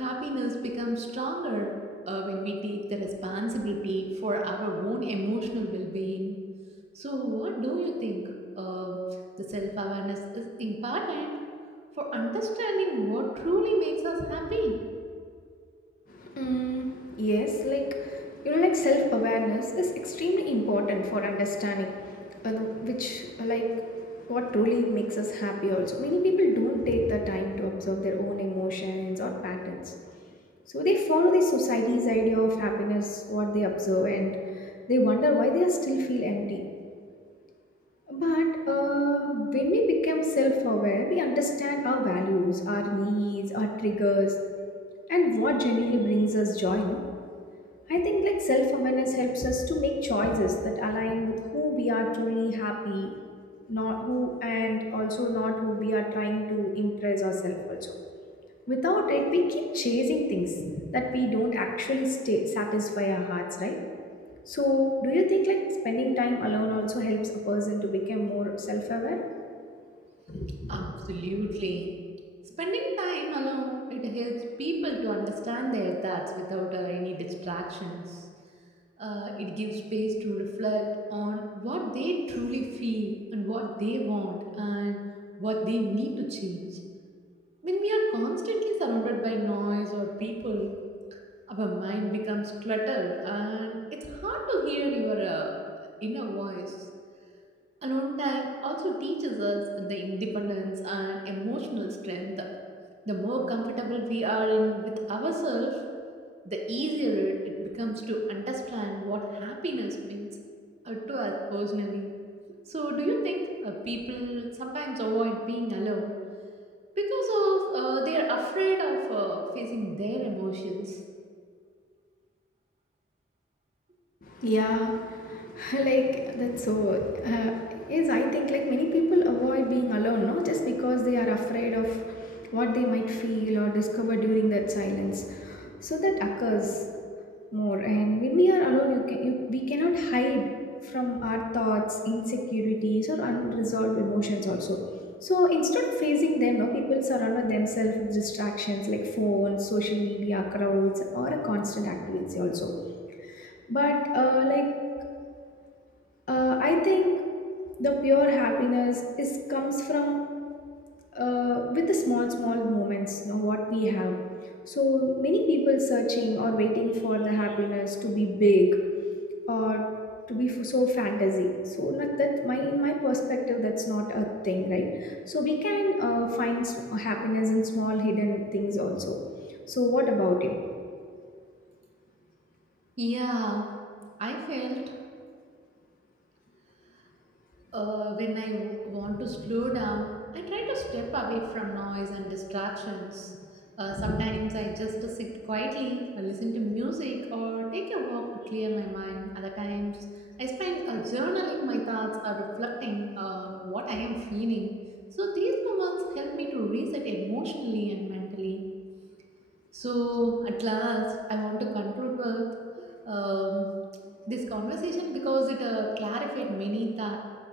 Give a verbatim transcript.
Happiness becomes stronger uh, when we take the responsibility for our own emotional well being. So, what do you think? Uh, the self awareness is important for understanding what truly makes us happy. Mm, yes, like you know, like self awareness is extremely important for understanding, uh, which uh, like what truly makes us happy. Also, many people don't take the time to observe their own emotions or patterns, so they follow the society's idea of happiness, what they observe, and they wonder why they still feel empty. But uh, when we become self aware, we understand our values, our needs, our triggers, and what genuinely brings us joy. No? I think like self awareness helps us to make choices that align with who we are truly happy, not who, and also not who we are trying to impress ourselves also. Without it, we keep chasing things that we don't actually stay, satisfy our hearts, right? So, do you think like spending time alone also helps a person to become more self aware? Absolutely. Spending time alone, it helps people to understand their thoughts without uh, any distractions. Uh, it gives space to reflect on what they truly feel and what they want and what they need to change. When we are constantly surrounded by noise or people, our mind becomes cluttered and it's hard to hear your uh, inner voice. Alone time also teaches us the independence and emotional strength. The more comfortable we are in with ourselves, the easier it it becomes to understand what happiness means uh, to us personally. So, do you think uh, people sometimes avoid being alone because of uh, they are afraid of uh, facing their emotions? Yeah, like that's so. Uh, is I think like many people avoid being alone, no, just because they are afraid of what they might feel or discover during that silence. So that occurs more, and when we are alone, you can you, we cannot hide from our thoughts, insecurities, or unresolved emotions also. So instead of facing them, no, people surround themselves with distractions like phones, social media, crowds, or a constant activity also. But uh, like uh, I think the pure happiness is comes from uh, with the small small moments, you know, what we have. So many people searching or waiting for the happiness to be big or to be f- so fantasy. So not that my in my perspective that's not a thing, right? So we can uh, find s- happiness in small hidden things also. So what about you? Yeah, I felt uh, when I want to slow down, I try to step away from noise and distractions. Uh, sometimes I just sit quietly, or listen to music, or take a walk to clear my mind. Other times, I spend uh, journaling my thoughts or reflecting on what I am feeling. So these moments help me to reset emotionally and mentally. So at last, I want to conclude with um, this conversation because it uh, clarified many thoughts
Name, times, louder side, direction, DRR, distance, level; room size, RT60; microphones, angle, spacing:
voice 1, 0.0-1.7 2.1-6.4 6.9-8.3 8.6-9.0 9.4-11.3 12.0-14.8 70.7-72.0 72.5-78.2 79.0-85.0 85.4-86.8 87.6-90.7 91.1-91.2 91.5-96.9 97.8-102.5 103.1-105.8 106.4-110.3 110.8-112.1 112.7-116.1 117.0-121.0 183.0-183.7 184.2-185.0 187.7-193.3 193.8-200.0 200.4-204.7 205.1-208.6 209.7-213.7 214.3-217.2, right 1 dB, 40° right, 2 dB, 0.8 m, -30 dB
voice 2, 16.1-29.9 30.7-36.6 38.1-44.3 45.1-47.0 47.9-53.1 53.7-57.8 58.7-59.4 59.7-60.5 60.9-63.8 64.5-65.6 65.8-69.2 70.3-70.8 124.2-136.8 137.5-140.5 140.8-144.8 145.2-152.7 153.3-154.7 156.3-157.1 157.8-160.2 161.1-164.1 164.7-168.7 169.5-169.8 170.3-179.2 179.7-180.5 189.6-189.8 193.9-194.3, left 1 dB, 50° left, 3 dB, 0.8 m, -26 dB
7.3 x 3.9 x 6.2 m, 2.1 s
head